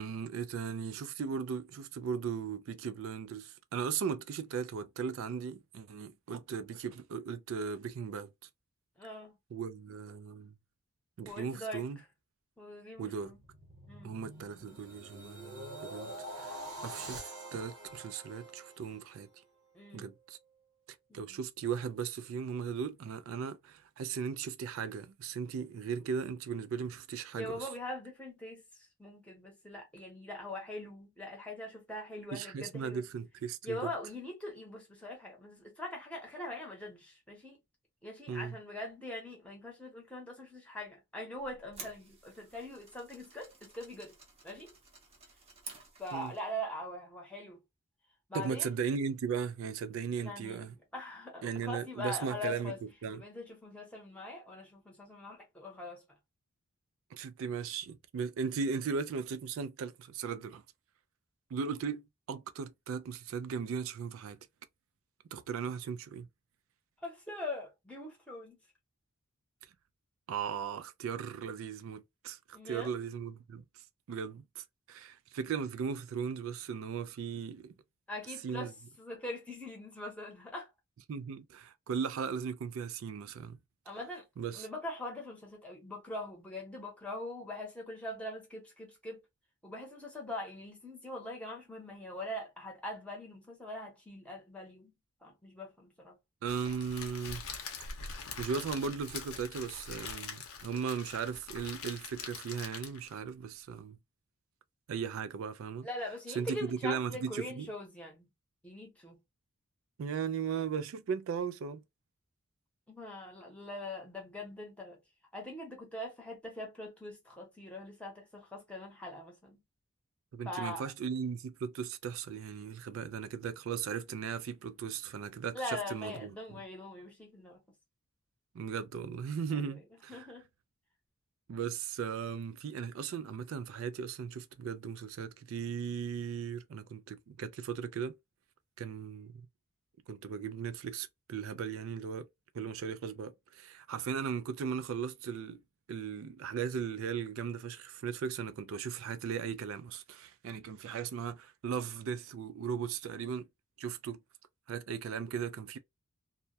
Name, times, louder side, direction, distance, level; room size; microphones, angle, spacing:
voice 1, 0.0-8.3 9.5-10.5 11.2-12.0 13.0-13.3 14.0-19.3 19.9-20.4 21.1-27.7 32.3-33.9 38.3-38.5 46.1-46.3 48.3-50.7 51.4-53.2 57.1-60.6 61.5-64.4 65.3-66.3 70.3-72.4 72.6-73.6 74.1-77.7 78.4-78.7 81.1-83.6 84.4-84.7 96.4-97.4 98.1-104.0 104.9-105.9 106.4-107.7 110.0-111.8 120.3-126.3 128.5-130.3 131.5-138.1 138.8-139.5 140.1-142.3 142.5-145.6 145.9-153.5 153.8-154.2 154.7-155.8, right 6 dB, 60° right, 0.3 m, -37 dB
voice 2, 9.0-9.3 11.2-12.0 12.6-13.4 13.9-14.2 19.7-20.1 21.1-21.4 27.3-33.0 33.6-37.6 38.0-44.1 44.4-44.7 46.0-47.6 48.3-48.7 50.2-52.8 53.1-56.0 67.0-68.6 72.5-72.9 78.1-78.7 79.0-80.7 83.8-84.2 84.5-89.2 89.6-94.9 95.2-96.1 105.8-108.3 108.6-109.2 112.9-115.0 115.3-119.6 120.4-120.8 125.5-127.6 129.5-129.8 130.1-130.5, left 1 dB, 5° left, 0.8 m, -42 dB
sound 1, 13.3-19.4 19.9-20.1, right 1 dB, 90° right, 1.1 m, -46 dB
sound 2, 41.4-46.5, right 4 dB, 25° right, 0.6 m, -52 dB
Crackle, 96.5-103.2, left 5 dB, 75° left, 0.6 m, -44 dB
2.2 x 2.1 x 2.6 m
head